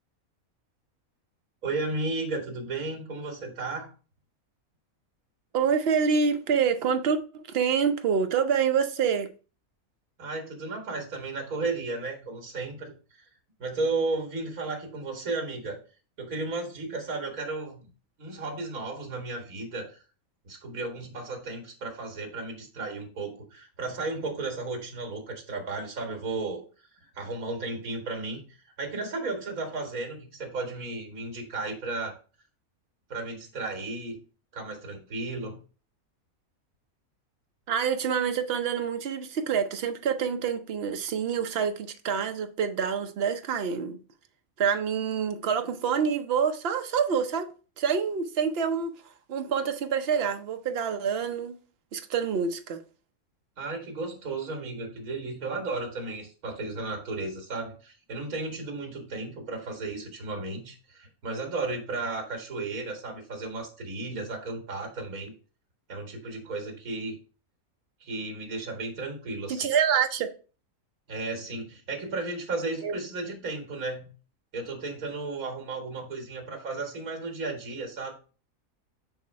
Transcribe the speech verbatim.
Oi, amiga, tudo bem? Como você tá? Oi, Felipe, quanto tempo? Tô bem, e você? Ai, tudo na paz, também na correria, né? Como sempre. Mas tô vindo falar aqui com você, amiga. Eu queria umas dicas, sabe? Eu quero uns hobbies novos na minha vida, descobrir alguns passatempos para fazer, para me distrair um pouco, para sair um pouco dessa rotina louca de trabalho, sabe? Eu vou arrumar um tempinho para mim. Aí queria saber o que você tá fazendo, o que que você pode me, me indicar aí para para me distrair, ficar mais tranquilo. Ah, ultimamente eu tô andando muito de bicicleta. Sempre que eu tenho um tempinho assim, eu saio aqui de casa, pedalo uns dez quilômetros. Pra mim, coloco um fone e vou, só, só vou, sabe? Sem, sem ter um, um ponto assim pra chegar. Vou pedalando, escutando música. Ai, que gostoso, amiga, que delícia. Eu adoro também esses passeios na natureza, sabe? Eu não tenho tido muito tempo para fazer isso ultimamente, mas adoro ir para cachoeira, sabe? Fazer umas trilhas, acampar também. É um tipo de coisa que, que me deixa bem tranquilo, Que te assim. relaxa. É, assim, é que pra gente fazer isso precisa de tempo, né? Eu tô tentando arrumar alguma coisinha para fazer assim mais no dia a dia, sabe?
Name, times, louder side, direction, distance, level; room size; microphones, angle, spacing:
voice 1, 1.6-3.9 10.2-13.2 13.6-15.8 16.2-17.9 18.2-20.0 20.4-26.6 27.0-28.4 28.8-32.2 33.1-34.2 34.5-35.6 53.6-65.3 65.9-67.2 68.0-69.7 71.1-74.1 74.5-78.1, right 3 dB, 75° right, 2.1 m, -34 dB
voice 2, 5.5-9.3 37.7-44.0 44.6-47.5 47.8-48.9 49.3-51.6 51.9-52.8 69.5-70.3 72.8-72.9, right 6 dB, 55° right, 0.8 m, -27 dB
6.7 x 3.1 x 4.6 m
omnidirectional pair, 1.5 m